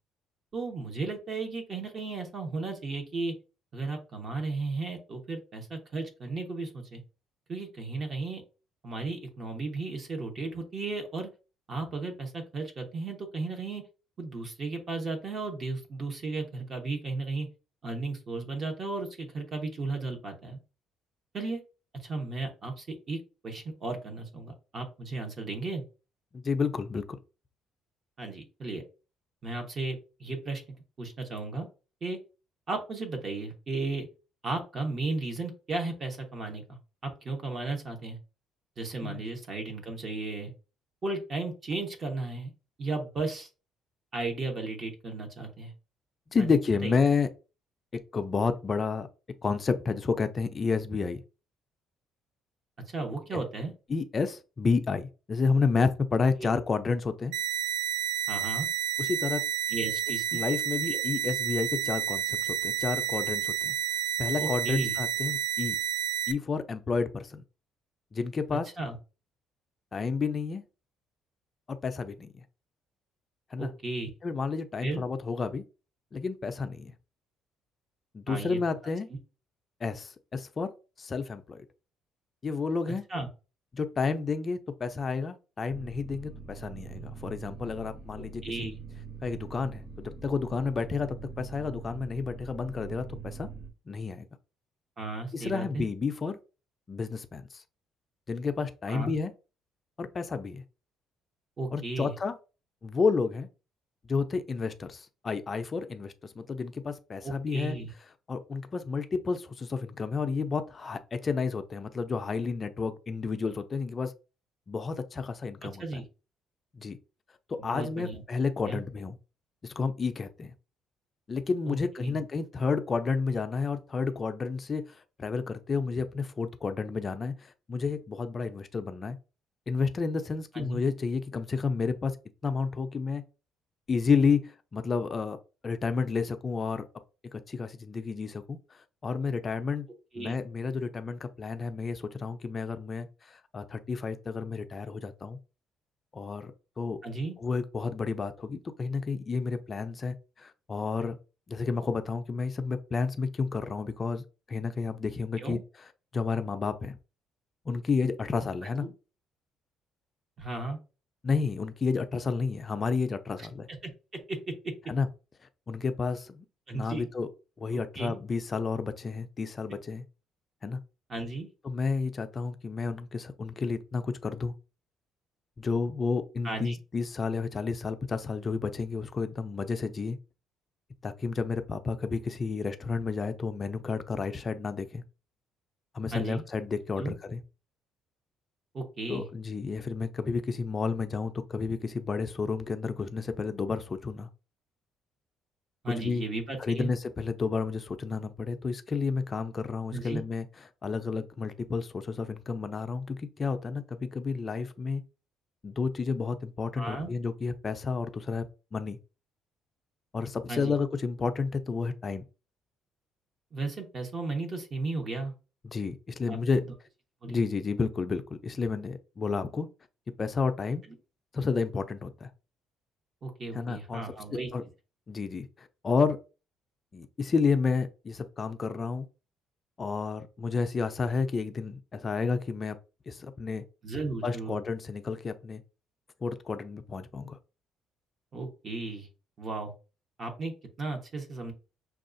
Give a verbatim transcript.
तो मुझे लगता है कि कहीं न कहीं ऐसा होना चाहिए कि अगर आप कमा रहे हैं, तो फिर पैसा खर्च करने को भी सोचें। क्योंकि कहीं न कहीं हमारी इकोनॉमी भी इससे रोटेट होती है और आप अगर पैसा खर्च करते हैं, तो कहीं न कहीं वो दूसरे के पास जाता है और देस दूसरे के घर का भी कहीं न कहीं अर्निंग सोर्स बन जाता है और उसके घर का भी चूल्हा जल पाता है। चलिए, अच्छा मैं आपसे एक क्वेश्चन और करना चाहूँगा। आप मुझे आंसर देंगे? जी, बिल्कुल, बिल्कुल। हाँ जी, चलिए, मैं आपसे ये प्रश्न पूछना चाहूँगा कि आप मुझे बताइए कि आपका मेन रीज़न क्या है पैसा कमाने का? आप क्यों कमाना चाहते हैं? जैसे मान लीजिए साइड इनकम चाहिए, फुल टाइम चेंज करना है या बस आइडिया वैलिडेट करना चाहते हैं? जी, हाँ जी, देखिए बताइए। मैं एक बहुत बड़ा एक कॉन्सेप्ट है जिसको कहते हैं ई एस बी आई, अच्छा, वो क्या ओके? होता है? ई एस बी आई जैसे हमने मैथ में पढ़ा है ओके, चार क्वाड्रेंट्स होते हैं, हाँ, हाँ, उसी तरह एक E S T C, life में भी yes, E S B I के चार कॉन्सेप्ट्स होते हैं, चार क्वाड्रेंट्स होते हैं। पहला ओके, क्वाड्रेंट्स में आते हैं ई, ई फॉर एम्प्लॉयड पर्सन जिनके पास अच्छा, टाइम भी नहीं है और पैसा भी नहीं है, है ना? ओके, या फिर मान लीजिए टाइम फिर? थोड़ा बहुत होगा भी, लेकिन पैसा नहीं है। हाँ, दूसरे ये में बात आते हैं सही है। S, S for self employed ये वो लोग हैं अच्छा, जो टाइम देंगे तो पैसा आएगा, टाइम नहीं देंगे तो पैसा नहीं आएगा। फॉर एग्ज़ाम्पल अगर आप मान लीजिए ओके, किसी का एक दुकान है, तो जब तक वो दुकान में बैठेगा तब तक पैसा आएगा, दुकान में नहीं बैठेगा, बंद कर देगा तो पैसा नहीं आएगा। हाँ, सही तीसरा है बात है। बी, बी फॉर बिज़नेसमैन्स जिनके पास टाइम हाँ, भी है और पैसा भी है। और ओके, चौथा वो लोग हैं जो होते हैं investors, I, I for investors मतलब जिनके पास पैसा भी ओके, है और उनके पास मल्टीपल सोर्सेज़ ऑफ इनकम है और ये बहुत हा एच एन आईज़ होते हैं मतलब जो हाइली नेटवर्क इंडिविजुअल्स होते हैं जिनके पास बहुत अच्छा खासा इनकम अच्छा होता है। जी, जी, तो आज बहुत मैं बढ़िया, पहले बढ़िया, क्वाड्रेंट में हूँ, जिसको हम ई कहते हैं। लेकिन मुझे ओके, कहीं न कहीं थर्ड क्वाड्रेंट में जाना है और थर्ड क्वाड्रेंट से ट्रैवल करते हुए मुझे अपने फोर्थ क्वाड्रेंट में जाना है। मुझे एक बहुत बड़ा इन्वेस्टर बनना है। इन्वेस्टर इन द सेंस कि हाँ जी, मुझे चाहिए कि कम से कम मेरे पास इतना अमाउंट हो कि मैं ईज़िली मतलब अ, रिटायरमेंट ले सकूँ और अप एक अच्छी-खासी ज़िंदगी जी सकूँ। और मैं रिटायरमेंट ओके, मैं मेरा जो रिटायरमेंट का प्लान है, मैं ये सोच रहा हूँ कि मैं अगर मैं अ, थर्टी फ़ाइव तक अगर मैं रिटायर हो जाता हूँ और तो हाँ जी, वो एक बहुत बड़ी बात होगी। तो कहीं न कहीं ये मेरे प्लान्स हैं और जैसे कि मैं आपको बताऊँ कि मैं ये सब मैं प्लान्स मैं क्यों कर रहा हूँ बिकॉज़ कहीं न कहीं आप देखे होंगे क्यों? कि जो हमारे माँ-बाप हैं, उनकी एज अठारह साल है, हाँ है ना? जी, हाँ, नहीं, उनकी एज अठारह साल नहीं है, हमारी एज अठारह साल है, है ना? उनके पास हाँ ना जी, भी तो वही ओके, अठारह बीस साल और बचे हैं, तीस साल बचे हैं, है ना? हाँ जी, तो मैं ये चाहता हूँ कि मैं उनके स उनके लिए इतना कुछ कर दूँ जो वो इन हाँ जी, तीस तीस साल या फिर चालीस साल, पचास साल जो भी बचेंगे उसको एकदम मज़े से जिएँ, ताकि जब मेरे पापा कभी किसी रेस्टोरेंट में जाएँ तो वो मेनू कार्ड का राइट साइड ना देखें, हमेशा हाँ जी, लेफ्ट साइड देख के ऑर्डर क्यों? करें। ओके, तो जी, या फिर मैं कभी भी किसी मॉल में जाऊँ तो कभी भी किसी बड़े शोरूम के अंदर घुसने से पहले दो बार सोचूँ ना। हाँ कुछ जी, भी ये भी बात सही है। खरीदने से पहले दो बार मुझे सोचना ना पड़े, तो इसके लिए मैं काम कर रहा हूँ, हाँ इसके लिए जी, मैं अलग-अलग मल्टीपल सोर्सेज़ ऑफ इनकम बना रहा हूँ क्योंकि क्या होता है ना कभी-कभी लाइफ़ में दो चीज़ें बहुत इम्पोर्टेंट हाँ, होती हैं जो कि है पैसा और दूसरा है मनी और सबसे हाँ ज़्यादा जी, अगर कुछ इम्पोर्टेंट है तो वो है टाइम। वैसे पैसा और मनी तो सेम ही हो गया, जी, इसलिए मुझे आपने दोनों चीज़ बोली। जी, जी, जी, बिल्कुल, बिल्कुल, इसलिए मैंने बोला आपको कि पैसा और टाइम हाँ जी, सबसे ज़्यादा इम्पोर्टेंट होता है, ओके, है ना? ओके, और हाँ, हाँ, सबसे वही और चीज़ है। जी, जी, और इ इसीलिए मैं ये सब काम कर रहा हूँ और मुझे ऐसी आशा है कि एक दिन ऐसा आएगा कि मैं अप इस अपने ज़रूर, फर्स्ट ज़रूर, क्वाड्रेंट से निकल के अपने फोर्थ क्वाड्रेंट में पहुँच पाऊँगा। Okay, wow! आपने कितना अच्छे से सम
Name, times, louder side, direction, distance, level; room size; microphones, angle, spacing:
voice 1, 0.5-3.3 3.7-7.0 7.5-8.4 8.8-11.3 11.7-13.8 14.2-17.5 17.8-20.6 21.3-21.6 22.0-23.2 23.4-25.8 28.2-28.8 29.4-30.6 31.0-31.7 32.0-32.2 32.7-34.1 34.4-38.2 38.8-40.5 41.0-42.5 42.8-43.5 44.1-45.7 46.4-46.5 46.8-46.9 52.9-53.7 56.4-56.5 58.3-58.7 59.7-60.4 60.9-61.0 64.4-64.9 68.5-69.0 73.6-74.1 74.8-75.0 78.3-78.6 82.9-83.3 88.1-88.7 95.0-95.9 98.9-99.1 101.6-102.1 107.2-107.9 115.6-116.0 117.7-118.2 118.6-118.8 121.7-122.2 130.5-130.8 140.1-140.3 147.0-147.4 155.4-155.6 158.8-158.9 160.4-160.8 163.4-164.4 164.6-164.7 166.7-167.1 167.7-168.2 171.1-171.5 176.4-176.7 186.1-186.4 187.0-187.1 188.7-189.2 195.8-196.9 199.9-200.2 206.8-207.1 210.5-210.7 213.5-215.3 216.3-216.6 217.2-217.4 223.2-224.5 233.8-234.6 238.3-239.1 239.4-239.7 240.2-241.5, right 3 dB, 40° right, 1.0 m, -35 dB
voice 2, 26.3-27.2 39.0-39.2 46.3-47.3 47.9-49.1 49.4-51.2 53.3-53.4 53.9-57.3 59.0-59.4 60.3-63.7 64.2-65.8 66.3-67.4 68.1-68.7 69.9-70.6 71.7-72.4 73.5-73.7 74.2-75.6 76.1-76.9 78.1-79.1 79.8-80.7 81.0-81.6 82.4-83.0 83.7-88.7 89.2-93.5 93.9-94.3 95.3-96.4 96.9-97.6 98.3-99.3 100.0-100.6 101.7-102.4 102.8-103.5 104.0-107.8 108.3-114.1 114.7-116.0 116.7-117.0 117.5-119.2 119.6-120.5 121.3-129.2 129.7-132.2 132.4-133.2 133.9-135.4 135.6-136.8 137.3-139.9 140.2-145.4 146.1-146.5 146.8-147.0 147.4-151.2 151.5-154.2 154.5-155.6 156.1-157.0 157.7-158.9 161.2-163.7 164.9-165.1 165.7-166.4 166.7-167.3 167.6-170.0 170.6-170.8 171.6-174.5 175.6-180.2 181.0-185.0 185.9-187.4 189.1-194.3 195.9-196.2 196.6-200.5 200.8-205.0 205.6-208.5 208.7-209.0 210.1-212.2 215.6-216.6 217.3-219.7 220.2-220.8 221.3-222.3 223.5-224.0 224.3-224.6 225.1-226.2 226.9-229.1 229.8-232.8 233.1-233.6 234.2-235.6 236.2-237.4, left 4 dB, 30° left, 0.4 m, -31 dB
sound 1, 57.3-66.3, right 10 dB, 90° right, 0.3 m, -30 dB
sound 2, 85.7-93.7, right 5 dB, 20° right, 1.0 m, -44 dB
6.2 x 2.3 x 2.6 m
cardioid pair, 115°, 0 cm